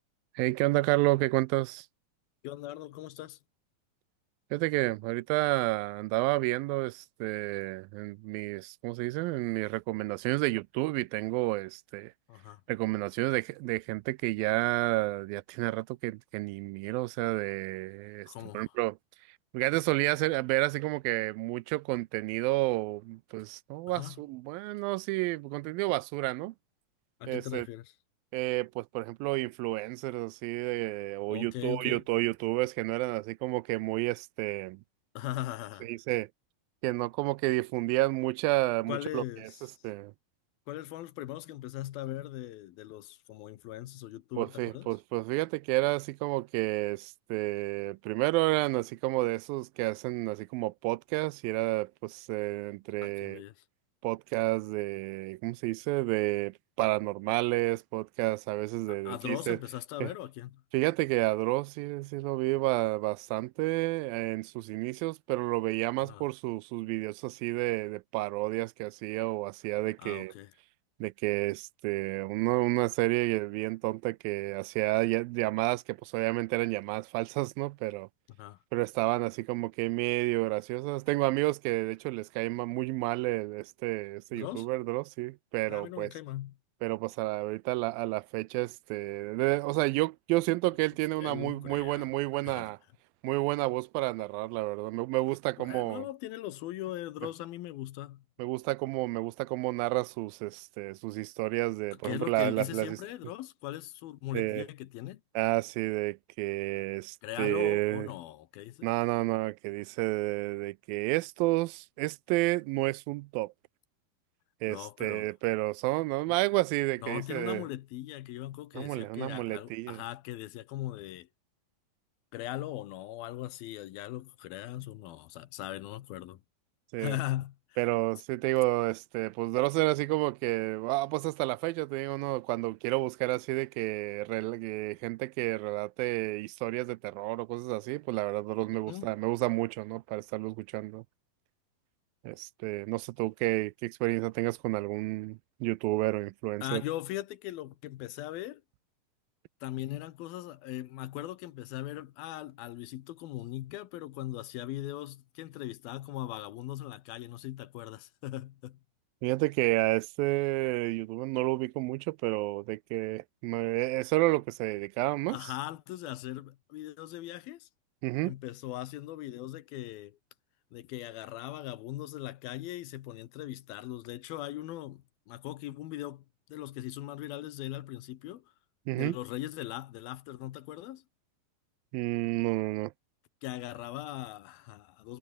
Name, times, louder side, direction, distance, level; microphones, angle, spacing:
voice 1, 0.4-1.9 4.5-12.1 12.7-19.0 19.5-26.5 27.3-27.7 28.3-34.8 35.9-36.3 36.8-39.2 39.8-40.1 44.4-53.4 54.0-59.6 60.0-60.1 60.7-70.3 71.0-78.1 78.7-86.1 86.8-92.8 93.2-96.1 98.4-103.0 104.3-104.6 105.4-108.1 108.8-113.5 114.6-117.6 118.7-120.0 126.9-127.2 127.8-141.0 142.2-146.8 159.2-165.4 168.0-168.3 178.9-179.2 181.9-182.9, right 21 dB, 85° right, 2.3 m, -30 dB
voice 2, 2.4-3.4 12.3-12.6 18.3-18.7 23.9-24.2 27.2-27.9 31.3-32.0 35.1-35.9 38.9-39.6 40.7-44.9 53.0-53.6 58.9-60.6 66.0-66.2 70.0-70.5 78.3-78.6 84.3-84.7 85.7-86.6 91.2-92.1 92.4-92.7 95.6-98.2 102.0-105.2 107.2-108.9 114.7-115.3 116.3-116.4 117.0-121.3 122.3-126.4 127.0-127.8 138.9-139.1 146.6-148.6 149.6-158.8 165.3-167.7 168.2-170.2 170.7-178.5 178.9-181.0 183.4-185.2, left 15 dB, 90° left, 3.0 m, -39 dB
omnidirectional pair, 4.1 m